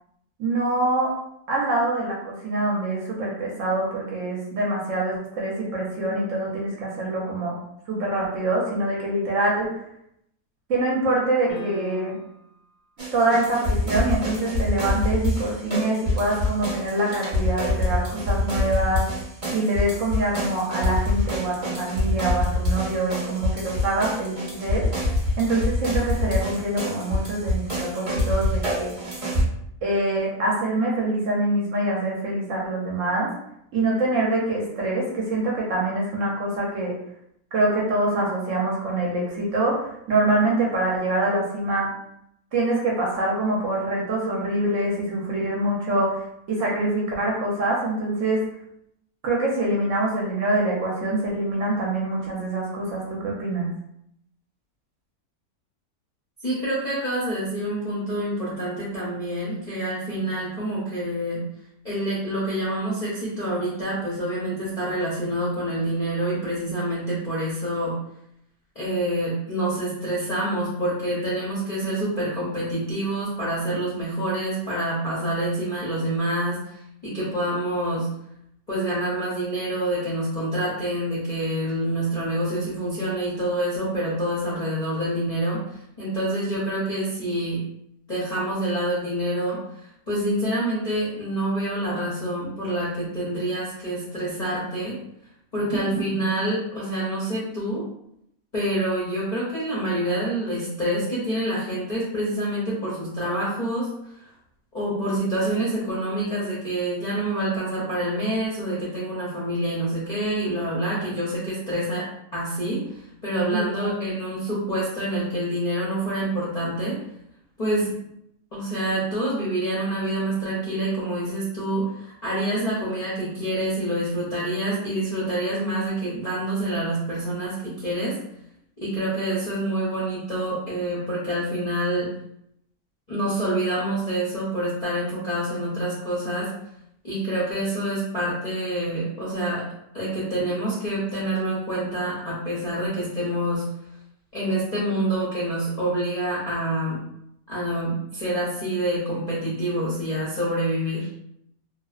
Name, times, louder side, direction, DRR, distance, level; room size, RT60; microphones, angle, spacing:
voice 1, 0.4-1.1 1.5-7.5 7.9-9.8 10.7-12.2 13.1-19.0 19.5-28.9 29.8-33.3 33.7-36.9 37.5-41.9 42.5-46.2 46.5-48.4 49.2-53.7 113.5-113.6, right 2 dB, 65° right, -3 dB, 0.8 m, -25 dB
sound 1, 11.5-12.6, left 4 dB, 85° left, 1.1 m, -38 dB
sound 2, 13.0-29.4, left 2 dB, 35° right, 0.6 m, -26 dB
voice 2, 56.4-61.4 61.8-68.0 68.8-78.1 78.7-87.6 88.1-89.6 90.1-95.0 95.5-97.8 98.5-103.9 104.7-112.8 113.2-117.0 117.6-117.9 118.5-128.2 128.8-132.1 133.1-136.5 137.0-139.6 139.9-143.6 144.3-147.0 147.5-151.1, right 1 dB, 50° left, -8 dB, 0.5 m, -27 dB
2.6 x 2.0 x 2.3 m, 0.76 s
omnidirectional pair, 1.6 m